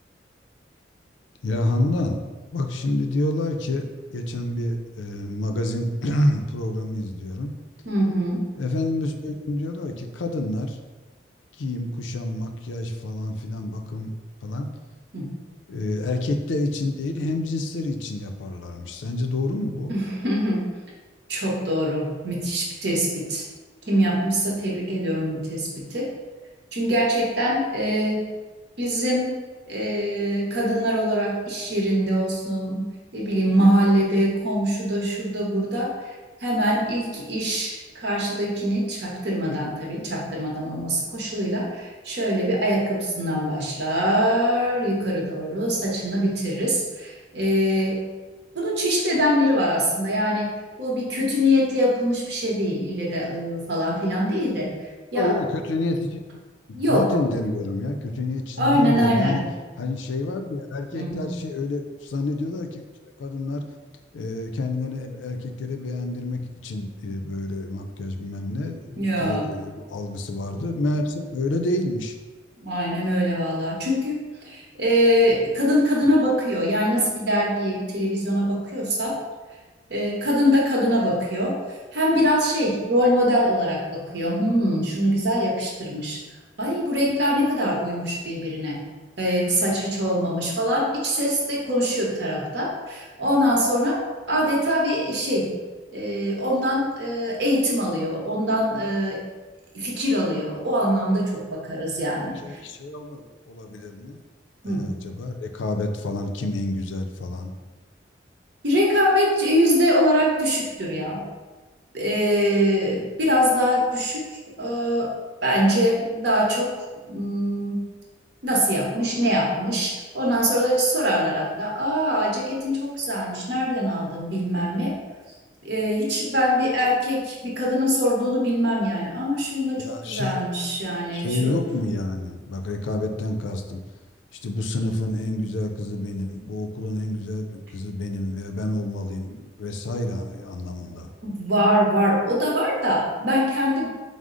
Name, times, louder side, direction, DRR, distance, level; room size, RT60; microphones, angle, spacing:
voice 1, 1.4-2.2 2.5-7.5 8.6-10.8 11.6-14.1 14.4-14.7 15.7-20.0 55.1-56.4 56.7-59.4 59.8-62.9 63.2-63.6 64.1-72.2 102.4-104.2 104.6-107.5 129.8-130.4 131.1-133.8 134.4-141.1, left 2 dB, 85° left, 5 dB, 0.4 m, -28 dB
voice 2, 7.8-8.4 15.1-15.3 19.9-20.7 21.3-23.4 23.9-26.1 26.7-28.2 28.8-29.4 29.7-32.9 33.1-36.1 36.4-48.0 48.5-54.7 55.1-55.4 56.7-57.1 58.6-59.4 60.9-61.3 69.0-69.5 72.6-79.2 79.9-81.6 81.9-86.2 86.6-88.8 89.2-95.5 95.9-99.2 99.7-102.6 104.6-104.9 108.6-111.2 111.9-114.2 114.6-115.2 115.4-117.8 118.4-125.0 125.6-131.5 141.2-144.0, equal, 60° right, -3 dB, 0.9 m, -23 dB
4.8 x 2.0 x 3.7 m, 1.3 s
head